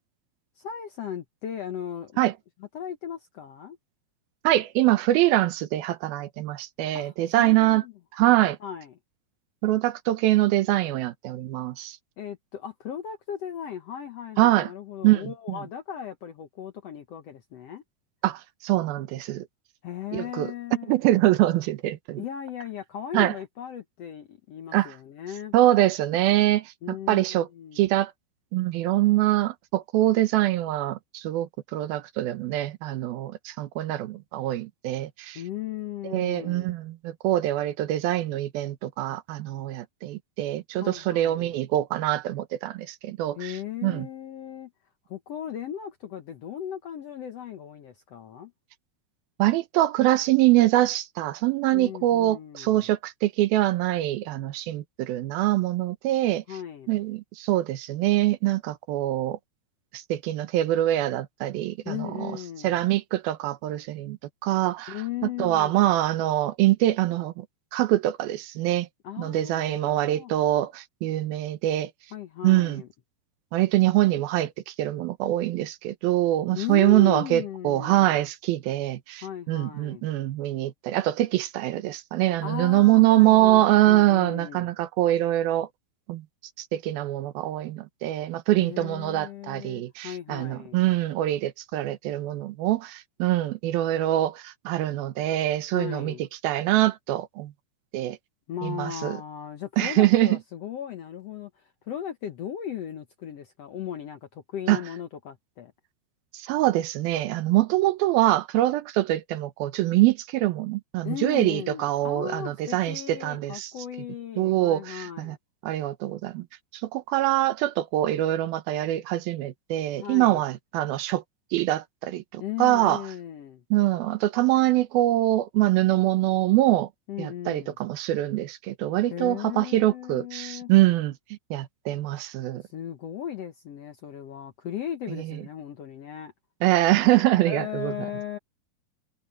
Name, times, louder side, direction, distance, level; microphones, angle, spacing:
voice 1, 0.5-2.2 2.6-3.8 6.9-7.9 8.6-9.0 12.2-17.8 19.8-21.0 22.2-25.5 26.8-27.8 35.3-36.7 40.8-41.6 43.3-44.7 45.1-48.5 51.7-52.9 56.5-56.9 61.8-62.8 64.9-65.9 69.0-70.3 72.1-72.9 76.4-78.2 79.2-80.0 82.4-84.7 88.5-90.8 95.7-96.2 98.5-105.7 111.0-115.4 119.9-120.4 122.4-123.6 127.1-127.8 129.1-130.7 132.6-136.3 137.5-138.4, left 10 dB, 70° left, 1.6 m, -37 dB
voice 2, 4.4-7.8 8.2-8.6 9.6-12.0 14.4-14.7 15.0-15.6 18.2-19.5 20.1-20.5 20.9-22.2 23.1-23.3 24.7-24.9 25.5-26.6 27.1-27.5 27.8-28.1 28.5-35.4 36.1-43.5 43.8-44.1 49.4-56.4 56.9-59.4 59.9-62.3 62.6-65.0 65.4-67.5 67.7-68.9 69.2-71.9 72.4-72.8 73.5-85.7 86.1-86.2 86.7-96.1 96.4-97.5 97.9-98.2 98.6-99.2 99.8-100.4 104.7-104.8 106.3-113.7 114.4-115.4 115.6-116.5 116.8-121.2 121.5-123.0 123.7-126.9 127.2-131.1 131.5-132.6 136.6-137.9, right 15 dB, 90° right, 2.9 m, -24 dB
omnidirectional pair, 4.2 m